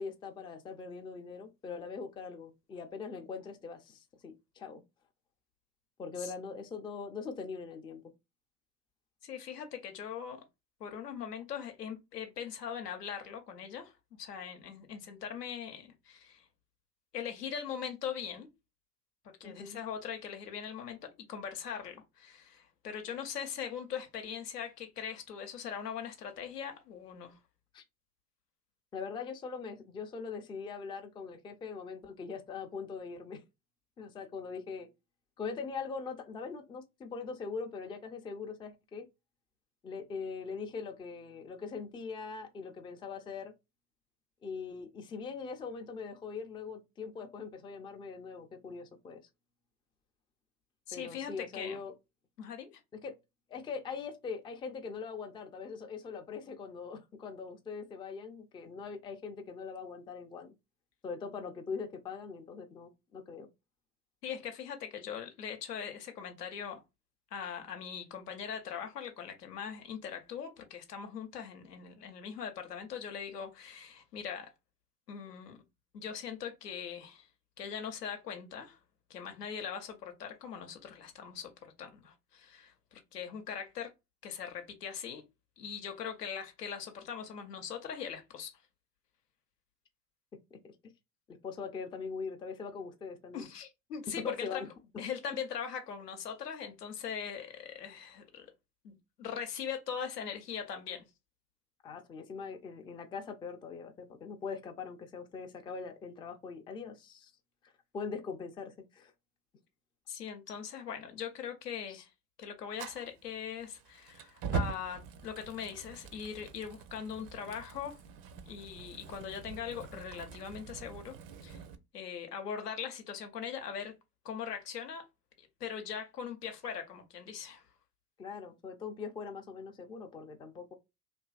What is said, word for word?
está para estar perdiendo dinero, pero a la vez buscar algo. Y apenas lo encuentres te vas así, chao. Porque, ¿verdad? No, eso no, no es sostenible en el tiempo. Sí, fíjate que yo por unos momentos he, he pensado en hablarlo con ella, o sea, en, en- en sentarme, elegir el momento bien, porque esa es Ujú. otra, hay que elegir bien el momento y conversarlo. Pero yo no sé, según tu experiencia, ¿qué crees tú? ¿Eso será una buena estrategia o no? La verdad, yo solo me, yo solo decidí hablar con el jefe en el momento en que ya estaba a punto de irme. O sea, cuando dije, cuando yo tenía algo, no, ta- tal vez no, no cien por ciento seguro, pero ya casi seguro, ¿sabes qué? Le, eh, le dije lo que, lo que sentía y lo que pensaba hacer. Y, y si bien en ese momento me dejó ir, luego tiempo después empezó a llamarme de nuevo. Qué curioso fue eso. Sí, Pero sí, o fíjate sea, que... yo, Ajá, dime. es que, es que hay, este, hay gente que no lo va a aguantar. Tal vez eso, eso lo aprecie cuando, cuando ustedes se vayan, que no hay, hay gente que no la va a aguantar en cuanto. Sobre todo para lo que tú dices que pagan, entonces no, no creo. Sí, es que fíjate que yo le he hecho ese comentario a, a mi compañera de trabajo, la- con la que más interactúo, porque estamos juntas en, en el, en el mismo departamento. Yo le digo, mira, mm, yo siento que, que ella no se da cuenta que más nadie la va a soportar como nosotros la estamos soportando, porque es un carácter que se repite así y yo creo que las que la soportamos somos nosotras y el esposo. El esposo va a querer también huir, tal vez se va con ustedes también. Sí, O porque se él, van tra- con... él también trabaja con nosotras, entonces eh, recibe toda esa energía también. Ah, y encima en, en la casa peor todavía va a ser, porque no puede escapar aunque sea ustedes, se acaba el, el trabajo y adiós. Pueden descompensarse. Sí, entonces, bueno, yo creo que, que lo que voy a hacer es ah, lo que tú me dices, ir, ir buscando un trabajo y, y cuando ya tenga algo relativamente seguro, eh, abordar la situación con ella, a ver cómo reacciona, pero ya con un pie afuera, como quien dice. Claro, sobre todo un pie fuera más o menos seguro, porque tampoco.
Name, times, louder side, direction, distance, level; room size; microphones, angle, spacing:
voice 1, 0.0-4.8 6.0-8.0 19.4-19.8 27.7-27.8 28.9-33.4 34.0-34.9 35.4-39.1 39.8-43.5 44.4-49.2 50.9-51.9 52.9-53.1 53.5-60.5 61.0-63.5 90.5-90.6 91.3-93.5 94.2-94.7 101.8-107.3 107.6-109.1 111.9-112.0 128.2-130.7, left 5 dB, 10° left, 0.3 m, -42 dB
voice 2, 9.2-10.4 10.8-13.9 14.2-16.5 17.1-18.5 19.4-27.4 50.9-51.8 52.4-52.8 64.2-66.8 67.3-74.5 75.1-75.6 75.9-77.3 77.6-78.8 79.1-83.9 84.2-85.3 85.6-88.5 93.3-94.7 95.0-98.5 98.8-101.0 110.1-112.1 112.4-118.0 118.5-121.6 121.9-123.9 124.2-125.1 125.4-127.6, left 7 dB, 85° left, 0.7 m, -41 dB
Fire, 112.7-121.7, right 5 dB, 50° right, 0.6 m, -42 dB
2.6 x 2.5 x 2.3 m
hypercardioid pair, 70°, 47 cm